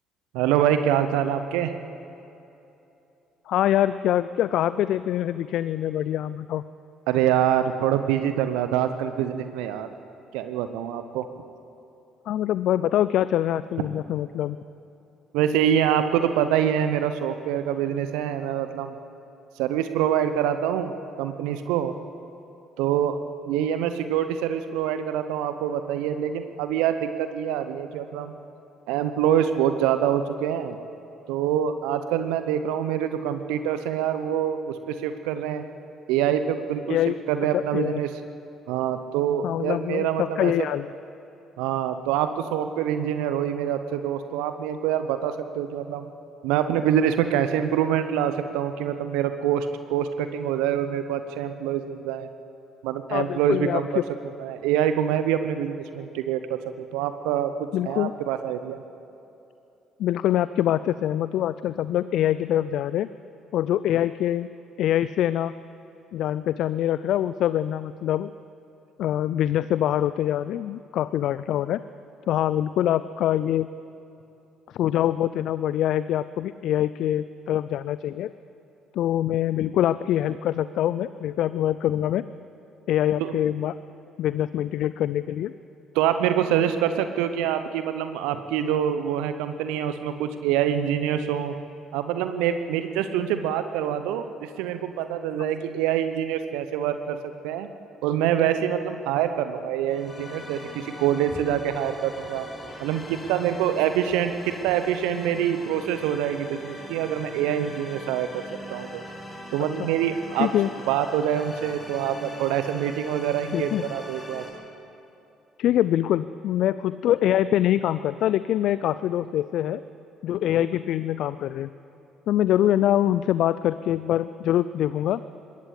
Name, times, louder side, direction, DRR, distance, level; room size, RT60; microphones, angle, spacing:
voice 1, 0.3-1.7 7.1-9.9 10.3-11.3 15.3-19.0 19.6-21.9 22.8-23.2 23.5-28.4 28.9-30.8 31.3-35.7 36.1-38.1 38.7-40.5 41.6-46.1 46.4-52.3 52.8-54.0 54.4-58.8 83.2-83.3 85.9-91.5 91.9-97.7 98.0-102.5 102.8-109.0 109.5-110.5 110.9-114.4, right 10 dB, 70° right, 10 dB, 0.8 m, -25 dB
voice 2, 3.5-6.6 12.3-14.6 36.9-37.1 37.5-38.0 39.4-40.9 53.1-54.0 57.7-58.1 60.0-63.1 63.5-64.5 64.8-65.5 66.1-68.3 69.0-71.8 72.3-73.7 74.7-78.3 78.9-82.2 82.9-83.7 84.2-85.5 110.4-110.7 113.5-113.8 115.6-119.8 120.2-121.7 122.3-125.2, left 12 dB, 60° left, 15 dB, 0.4 m, -24 dB
sound 1, 99.9-114.5, equal, 25° left, 6.5 m, -41 dB
sound 2, 100.0-105.1, right 1 dB, 20° right, 6.7 m, -49 dB
21.0 x 17.0 x 8.4 m, 2.9 s
figure-of-eight pair, 50°, 0 cm